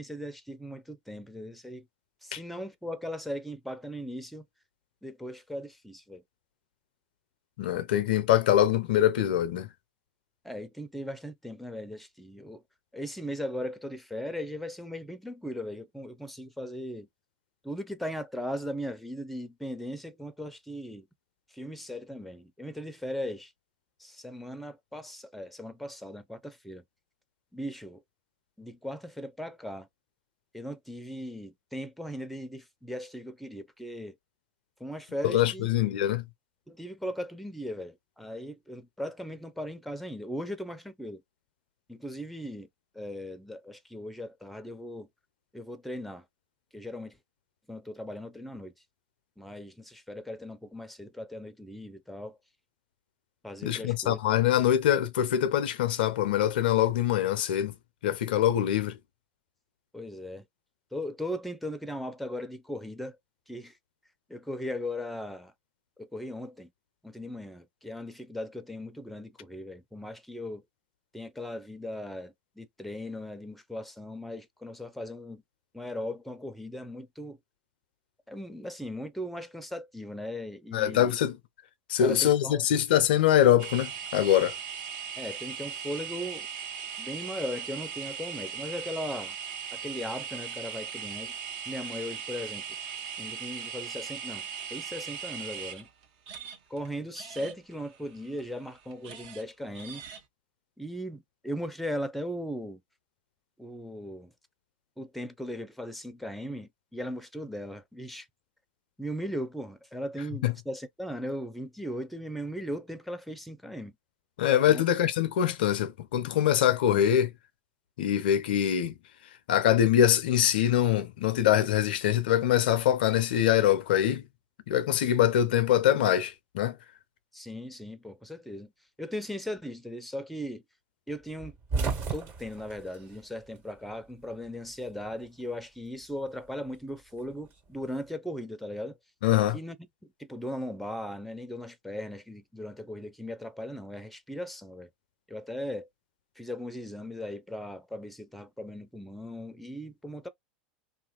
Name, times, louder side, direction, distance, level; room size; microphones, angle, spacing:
voice 1, 0.0-1.9 2.2-4.5 5.0-6.2 10.4-12.6 12.9-17.1 17.6-21.1 21.5-23.5 24.0-26.8 27.5-28.0 28.6-29.9 30.5-34.2 34.8-35.7 36.7-41.2 41.9-42.7 42.9-45.1 45.5-46.3 46.7-47.2 47.7-48.7 49.4-52.4 53.4-54.2 59.9-60.4 60.9-63.2 63.5-63.7 64.3-65.5 66.0-66.7 67.0-70.6 71.1-75.4 75.7-77.4 78.3-81.2 82.0-82.7 85.2-86.5 87.0-89.4 89.7-91.4 91.7-92.6 93.2-94.4 94.7-95.9 96.7-100.0 100.8-102.8 103.6-104.3 105.0-108.3 109.0-113.9 114.7-114.8 127.3-128.7 129.0-130.6 131.1-139.0 139.5-139.8 140.2-144.9 145.3-145.9 146.4-150.3, equal, ahead, 0.5 m, -38 dB
voice 2, 7.6-9.7 35.2-36.2 53.6-57.7 58.0-59.0 80.7-81.3 81.9-84.5 110.4-110.5 114.4-117.3 118.0-118.9 119.5-124.2 124.7-126.8 139.2-139.6, left 11 dB, 70° left, 0.4 m, -24 dB
sound 1, 83.6-96.9 97.1-99.4 99.7-100.2, right 7 dB, 65° right, 0.9 m, -39 dB
sound 2, 131.4-133.9 134.2-135.3 136.5-137.9, right 4 dB, 40° right, 1.3 m, -34 dB
2.7 x 2.4 x 2.3 m
hypercardioid pair, 90°, 5 cm